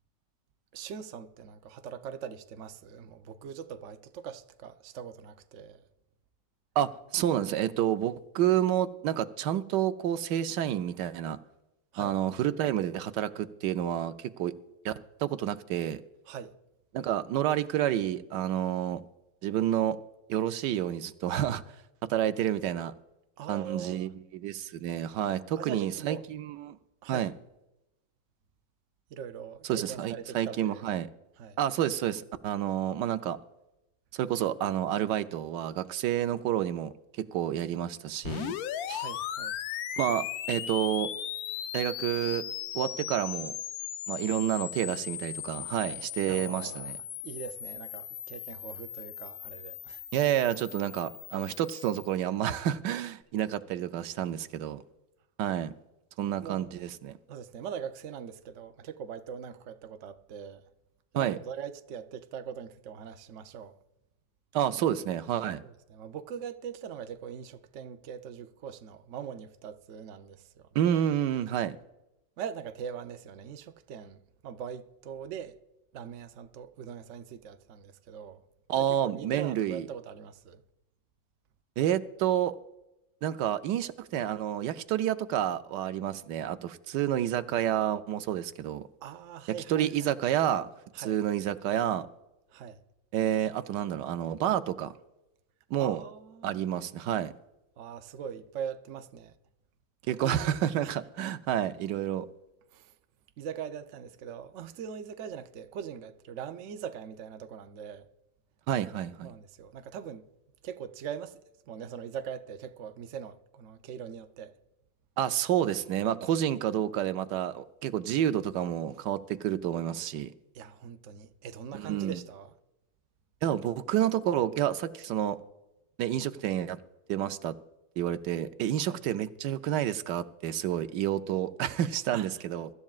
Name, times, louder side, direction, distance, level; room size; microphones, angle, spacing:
voice 1, 0.7-5.8 11.9-12.2 16.3-16.5 23.4-24.1 25.6-26.3 27.0-27.3 29.1-30.8 31.4-31.6 38.9-39.6 46.3-50.0 56.2-56.9 57.3-60.6 61.1-63.7 65.6-70.4 72.4-75.5 75.9-78.4 78.7-80.6 89.0-89.9 90.9-91.2 92.5-92.8 95.8-96.5 97.8-99.3 100.2-100.6 100.8-101.0 102.7-102.9 103.4-108.1 109.2-110.2 110.6-111.4 111.7-114.5 120.5-122.5 128.8-129.0 132.1-132.3, right 8 dB, 90° right, 0.6 m, -41 dB
voice 2, 6.8-11.4 12.0-14.5 14.8-14.9 15.2-16.0 16.9-19.0 19.4-20.0 20.3-21.6 22.0-22.9 23.5-26.8 27.1-27.3 29.6-31.1 31.6-33.4 34.1-38.6 38.9-39.1 40.0-41.1 41.7-42.4 42.7-43.5 44.1-47.0 50.1-54.8 55.4-55.7 56.2-57.1 61.2-61.4 64.5-65.6 70.7-71.8 78.7-79.9 81.8-82.5 83.2-88.9 89.7-90.7 91.0-92.1 93.1-94.9 95.7-96.0 96.4-97.3 100.1-102.3 108.7-109.3 115.2-120.3 121.7-122.2 123.4-125.4 126.0-126.8 127.1-127.5 128.0-132.7, right 11 dB, 70° right, 1.1 m, -29 dB
sound 1, 38.2-52.1, left 11 dB, 85° left, 0.8 m, -38 dB
23.5 x 13.0 x 2.4 m
omnidirectional pair, 2.2 m